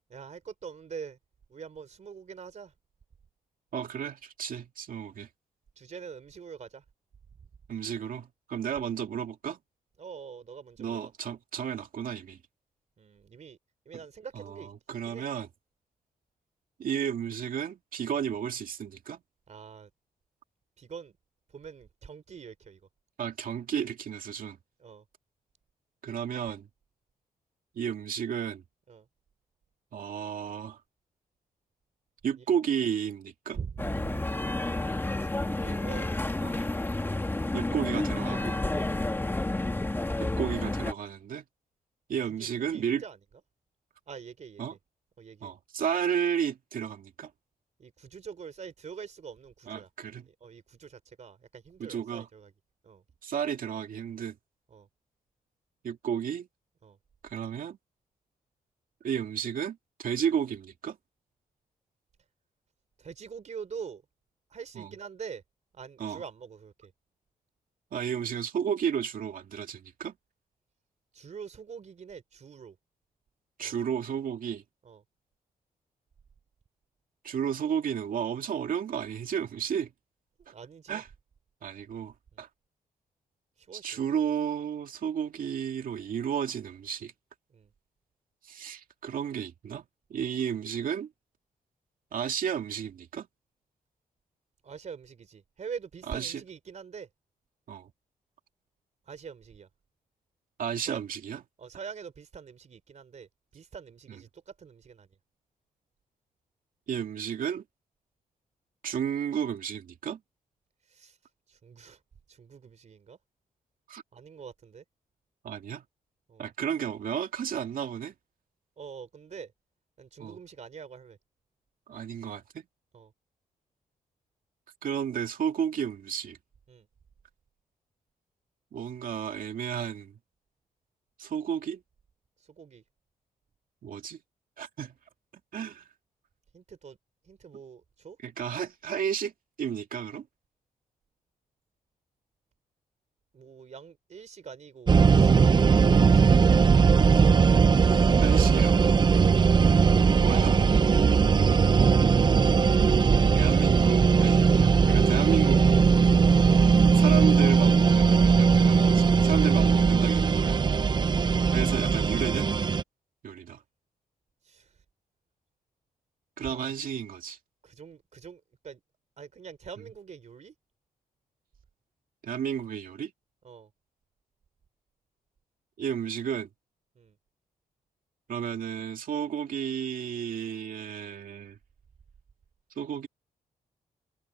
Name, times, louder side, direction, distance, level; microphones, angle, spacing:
voice 1, 0.1-1.2 1.5-2.7 5.8-6.8 8.6-8.7 10.0-11.1 13.0-13.6 13.9-14.7 15.0-15.3 19.5-19.9 20.8-21.1 21.5-22.8 24.8-25.0 28.9-29.1 33.5-34.2 35.0-36.7 37.8-39.0 42.2-43.2 44.1-44.8 45.2-45.5 47.8-49.9 50.3-52.5 52.8-53.0 54.7-54.9 56.8-57.0 63.0-64.0 64.5-65.4 65.7-66.9 71.1-72.8 73.6-73.8 74.8-75.0 80.5-81.0 83.6-84.0 87.5-87.7 94.6-97.1 99.1-99.7 100.9-101.0 101.6-105.1 110.9-111.2 111.5-112.0 112.3-113.2 114.1-114.8 116.3-116.5 118.8-119.5 120.0-121.2 122.9-123.1 126.7-126.9 132.4-132.8 136.5-137.0 137.2-138.2 143.3-146.5 150.2-151.5 160.1-160.3 161.2-161.4 164.4-164.8 166.4-167.0 167.6-168.8 169.2-170.5 173.4-173.7 177.0-177.1, right 6 dB, 55° right, 3.7 m, -44 dB
voice 2, 3.7-5.3 7.7-9.6 10.8-12.4 14.3-15.5 16.8-19.2 23.2-24.6 26.0-26.7 27.7-28.6 29.9-30.8 32.2-33.6 36.4-36.6 37.5-38.6 40.2-41.4 42.1-43.0 44.6-44.8 45.4-47.3 49.7-50.3 51.8-52.3 53.2-54.4 55.8-56.5 57.2-57.8 59.0-61.0 64.7-64.9 66.0-66.2 67.9-70.1 73.6-74.6 77.2-79.9 80.9-81.1 81.6-82.5 83.7-87.1 88.5-89.8 90.1-91.1 92.1-93.3 96.1-96.4 97.7-97.9 100.6-101.4 104.1-104.2 106.9-107.6 108.8-110.2 113.9-114.0 115.4-115.8 116.4-118.1 120.2-120.4 121.9-122.4 124.8-126.4 128.7-130.1 131.2-131.8 133.8-134.2 134.6-134.9 135.5-135.8 138.2-139.3 139.6-140.3 145.6-145.8 148.2-148.9 150.1-150.6 151.5-151.6 153.4-155.6 156.9-160.6 161.5-162.5 163.2-163.6 166.4-167.4 172.2-173.1 175.8-176.5 178.3-181.6 182.8-183.1, right 8 dB, 70° right, 2.3 m, -32 dB
sound 1, 33.8-40.9, left 2 dB, 15° left, 2.3 m, -30 dB
sound 2, 144.9-162.8, right 5 dB, 30° right, 0.5 m, -20 dB
cardioid pair, 100°, 15 cm